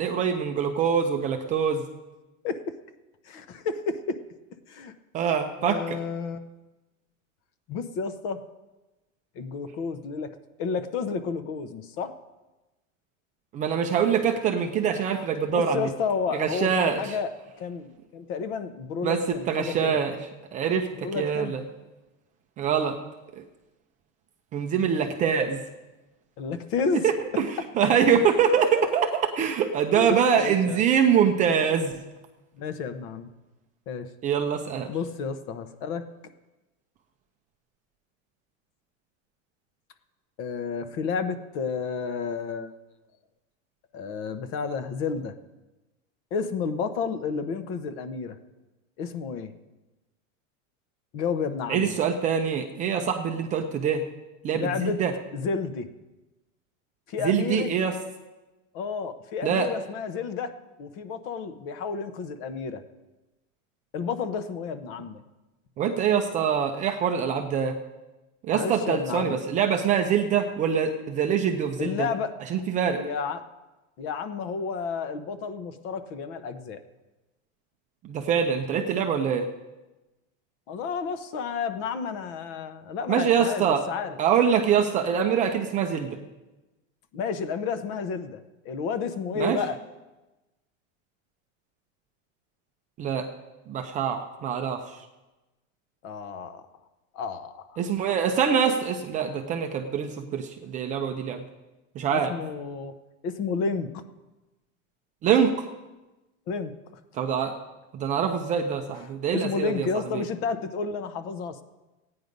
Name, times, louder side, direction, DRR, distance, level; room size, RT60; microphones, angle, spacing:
voice 1, 0.0-1.8 5.1-6.0 13.5-15.9 16.3-17.1 19.0-19.2 19.5-20.2 20.5-21.6 22.6-22.9 24.5-25.6 27.0-27.5 27.8-31.9 34.2-34.9 51.7-54.0 54.4-55.1 57.2-57.9 59.4-59.7 65.8-67.8 68.5-72.1 72.5-73.0 78.0-79.5 83.1-83.8 84.2-86.2 89.4-89.6 93.0-93.3 93.7-94.8 97.8-101.4 102.0-102.3 105.2-105.7 107.1-107.5 107.9-109.9 110.1-110.2, right 7 dB, 20° right, 4 dB, 0.6 m, -24 dB
voice 2, 3.2-4.2 4.7-4.9 5.6-6.4 7.7-8.4 9.4-10.3 10.6-12.1 15.5-17.3 17.6-20.0 20.9-21.5 26.4-27.0 29.9-30.8 32.6-33.3 33.9-34.1 34.9-36.0 40.4-42.7 43.9-45.3 46.3-48.4 49.0-49.5 51.1-51.9 54.5-55.0 55.3-55.9 57.1-57.7 58.7-60.5 60.8-62.8 63.9-65.2 68.5-69.4 71.8-72.3 72.9-73.4 74.0-76.8 80.7-84.2 87.1-88.4 88.6-89.8 96.0-96.6 97.1-97.8 102.1-102.9 103.2-104.0 106.5-106.7 109.3-111.6, left 5 dB, 35° left, 10 dB, 0.8 m, -31 dB
15.0 x 9.6 x 5.2 m, 1.1 s
supercardioid pair, 165°, 39 cm